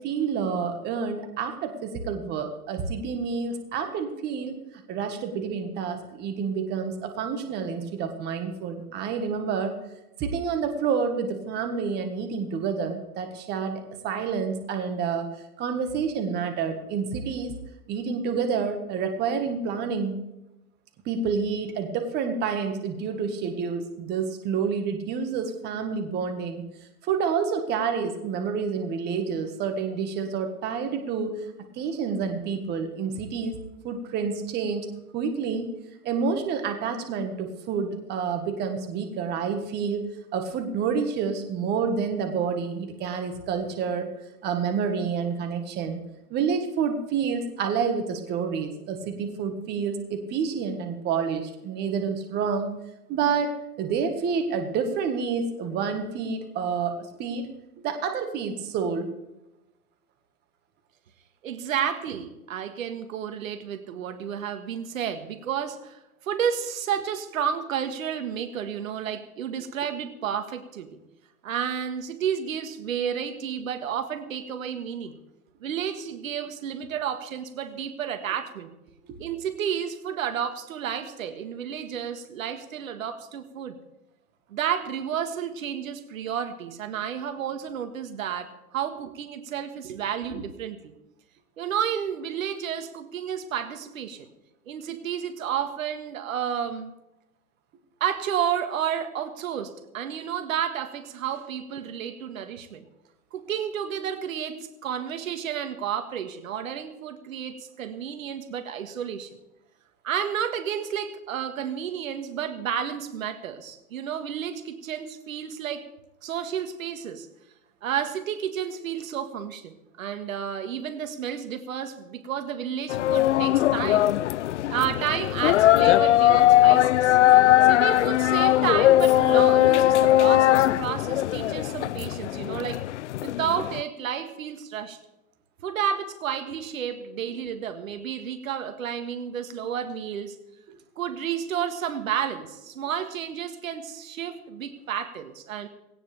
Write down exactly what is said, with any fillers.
feel uh, earned after physical work. Uh, city meals often feel rushed between tasks. Eating becomes a functional instead of mindful. I remember sitting on the floor with the family and eating together. That shared silence and uh, conversation mattered. In cities, eating together requiring planning. People eat at different times due to schedules. This slowly reduces family bonding. Food also carries memories in villages. Certain dishes are tied to occasions and people. In cities, food trends change quickly. Emotional attachment to food uh, becomes weaker. I feel uh, food nourishes more than the body. It carries culture, uh, memory, and connection. Village food feels alive with the stories. A city food feels efficient and polished. Neither is wrong, but they feed a different needs. One feed uh, speed, the other feeds soul. Exactly. I can correlate with what you have been said because food is such a strong cultural maker, you know, like you described it perfectly. And cities gives variety but often take away meaning. Village gives limited options but deeper attachment. In cities, food adopts to lifestyle. In villages, lifestyle adopts to food. That reversal changes priorities, and I have also noticed that how cooking itself is valued differently. You know, in villages cooking is participation. In cities it's often um, a chore or outsourced, and you know that affects how people relate to nourishment. Cooking together creates conversation and cooperation. Ordering food creates convenience but isolation. I'm not against like uh, convenience, but balance matters. You know, village kitchens feels like social spaces. Uh, city kitchens feel so functional, and uh, even the smells differs because the village food takes time. Uh, time adds flavor beyond spices. City food save time, but law uses the process. Process teaches some patience. You know, like without it, life feels rushed. Food habits quietly shaped daily rhythm. Maybe reclaiming the slower meals could restore some balance. Small changes can shift big patterns, and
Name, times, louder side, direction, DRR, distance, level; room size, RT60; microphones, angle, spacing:
voice 1, 0.0-9.8 10.2-15.3 15.6-17.6 17.9-20.1 21.0-26.6 27.0-31.5 31.7-33.6 33.8-34.9 35.1-35.7 36.0-40.1 40.3-44.1 44.4-46.0 46.3-52.7 53.1-57.5 57.8-59.1 79.1-79.2 90.3-90.4 140.7-140.8, right 6 dB, 20° right, 6 dB, 1.7 m, -28 dB
voice 2, 61.4-71.0 71.4-75.2 75.6-78.7 79.2-83.8 84.5-90.9 91.6-94.3 94.7-96.9 98.0-102.9 103.3-109.4 110.0-115.9 116.2-117.3 117.8-124.1 124.7-127.2 127.6-132.8 133.2-135.0 135.6-140.4 141.0-145.7, right 8 dB, 60° right, 8 dB, 1.8 m, -31 dB
sound 1, 122.9-133.8, left 14 dB, 50° left, 0.4 m, -20 dB
18.0 x 17.5 x 3.5 m, 0.94 s
hypercardioid pair, 140°, 46 cm